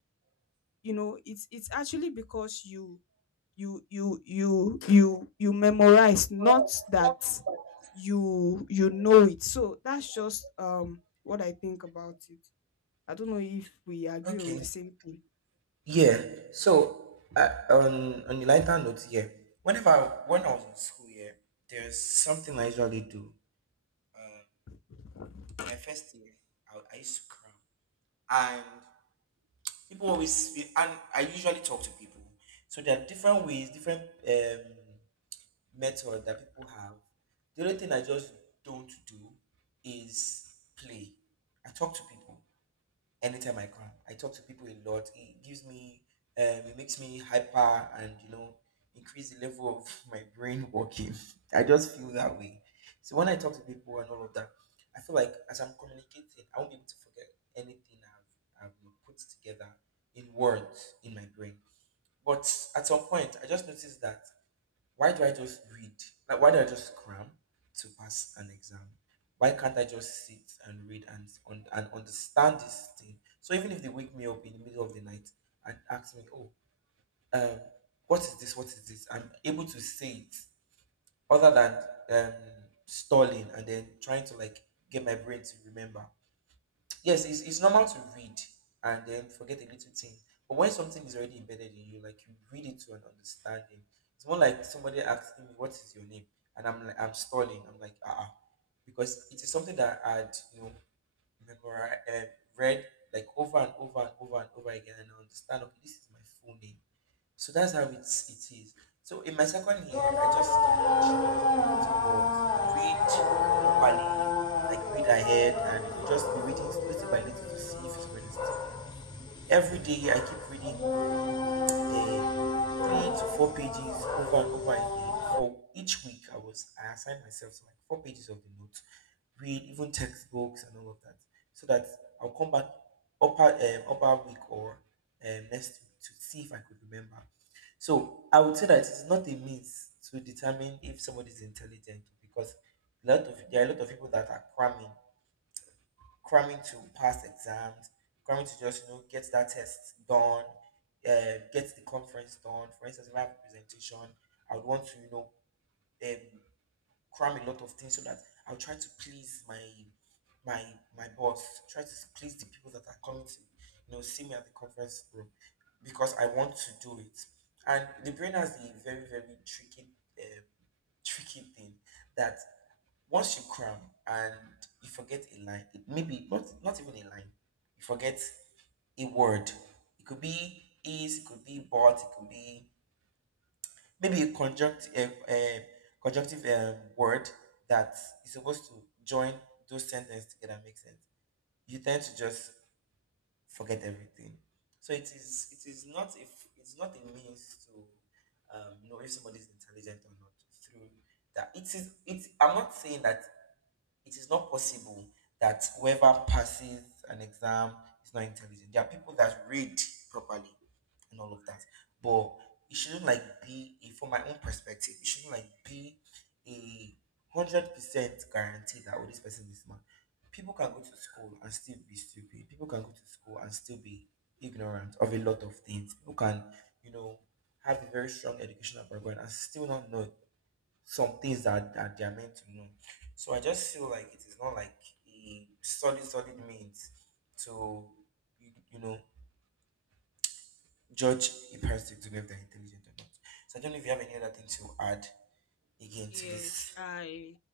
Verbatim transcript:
You know, it's it's actually because you you you you you you memorize, not that you you know it. So that's just um what I think about it. I don't know if we agree on the Okay. same thing. Yeah. So uh, on on the lighter note, yeah. Whenever when I was in school, yeah, there's something I usually do. Uh, my first year, I, I used to cram, and people always and I usually talk to people. So there are different ways, different um, method that people have. The only thing I just don't do is play. I talk to people anytime I can. I talk to people a lot. It gives me, um, it makes me hyper and you know increase the level of my brain working. I just feel that way. So when I talk to people and all of that, I feel like as I'm communicating, I won't be able to forget anything I've, I've put together in words in my brain. But at some point, I just noticed that why do I just read? Like, why do I just cram to pass an exam? Why can't I just sit and read and un- and understand this thing? So even if they wake me up in the middle of the night and ask me, "Oh, um, what is this? What is this?" I'm able to say it, other than um, stalling and then trying to like get my brain to remember. Yes, it's, it's normal to read and then forget a little thing. But when something is already embedded in you, like you read it to an understanding, it's more like somebody asking me, "What is your name?" And I'm like, I'm stalling. I'm like, ah, uh because it is something that I'd, you know, memorized, uh, read like over and over and over and over again, and I understand. Okay, this is my full name. So that's how it's it is. So in my second year, I just try to what, read properly, like read ahead, and you know, just be reading little by little to see if it's already sticking. Every day, I keep reading uh, three to four pages over and over again. For each week, I was I assigned myself to like four pages of the notes, read even textbooks and all of that, so that I'll come back upper um, upper week or um, next week to see if I could remember. So I would say that it's not a means to determine if somebody is intelligent, because a lot of there are a lot of people that are cramming cramming to pass exams, cramming to just you know get that test done, uh, get the conference done. For instance, if I have a presentation, I would want to you know um, cram a lot of things so that I'll try to please my my my boss, try to please the people that are coming to you know see me at the conference room because I want to do it. And the brain has the very very tricky um, tricky thing that once you cram and you forget a line, it maybe not not even a line, you forget a word. It could be is, it could be but, it could be maybe a conjunct a, a conjunctive um, word that is supposed to join those sentences together and make sense. You tend to just forget everything. So it is it is not if it's not a means to um, know if somebody is intelligent or not through that. It is it. I'm not saying that it is not possible that whoever passes an exam is not intelligent. There are people that read properly and all of that. But it shouldn't like be a, from my own perspective, it shouldn't like be a hundred percent guarantee that oh this person is smart. People can go to school and still be stupid. People can go to school and still be ignorant of a lot of things. People can, you know, have a very strong educational background and still not know some things that, that they are meant to know. So I just feel like it is not like a solid, solid means to, you, you know, judge a person to know if they're intelligent or not. So I don't know if you have any other thing to add again to Yes, this. I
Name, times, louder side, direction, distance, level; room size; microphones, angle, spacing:
voice 1, 0.8-3.0 3.6-6.6 6.9-7.1 8.0-11.0 11.3-12.1 13.1-15.2 25.2-25.3 25.6-25.7 246.1-246.5 246.8-247.3, left 7 dB, 85° left, 0.4 m, -27 dB
voice 2, 7.5-7.9 10.1-10.2 14.2-14.7 15.9-21.3 21.7-23.3 24.2-24.4 25.6-26.3 26.7-27.2 28.3-28.8 29.9-32.1 32.7-34.8 35.8-37.0 37.6-39.3 39.8-40.4 40.8-41.1 41.8-42.4 43.2-45.9 46.4-48.5 49.2-52.6 53.1-54.5 55.1-56.0 56.5-56.8 57.2-57.3 57.6-57.8 58.6-58.7 59.5-59.7 60.2-61.5 62.3-64.2 65.0-67.3 67.8-68.8 69.4-73.1 73.5-75.2 75.6-76.5 77.3-77.8 78.1-80.2 81.3-82.6 82.9-84.6 84.9-86.1 87.0-88.5 88.8-90.1 90.5-92.1 92.5-93.0 93.2-93.7 94.3-96.2 96.6-98.3 99.0-100.8 101.6-105.2 105.5-105.9 106.5-106.7 107.4-108.7 109.1-111.4 111.9-112.3 112.7-113.2 113.6-114.3 114.7-118.3 119.5-120.8 121.9-122.3 122.8-127.5 127.9-128.4 129.4-130.9 131.6-132.8 133.2-134.8 135.2-135.7 136.3-136.6 136.9-137.2 137.8-139.7 140.1-142.0 142.4-142.5 143.0-144.9 146.2-147.7 148.3-149.8 150.1-150.7 151.0-154.1 154.5-155.3 156.0-156.3 157.1-158.2 158.5-159.7 160.5-162.4 162.6-163.4 163.9-165.2 165.8-167.1 167.7-169.6 170.2-170.4 171.0-171.7 172.2-172.5 173.1-174.5 174.9-177.2 177.8-178.3 179.0-179.7 180.1-180.6 180.8-182.6 184.0-187.4 187.7-188.8 189.1-190.6 191.7-192.5 193.6-194.4 194.9-196.3 196.8-197.4 197.7-197.8 198.5-199.4 199.8-200.0 200.7-200.9 201.4-203.4 204.1-205.0 205.4-208.5 208.7-210.5 211.1-211.6 212.0-215.9 216.5-216.9 217.3-219.8 220.3-222.0 222.3-222.9 223.3-224.0 224.4-227.2 227.6-230.1 230.9-233.0 233.3-234.7 235.1-236.7 237.5-237.9 238.7-239.0 240.2-240.3 241.0-242.7 243.3-245.2 245.8-246.7, right 6 dB, 70° right, 0.4 m, -31 dB
sound 1, 109.9-125.4, left 4 dB, 20° left, 0.5 m, -29 dB
2.3 x 2.0 x 3.2 m
head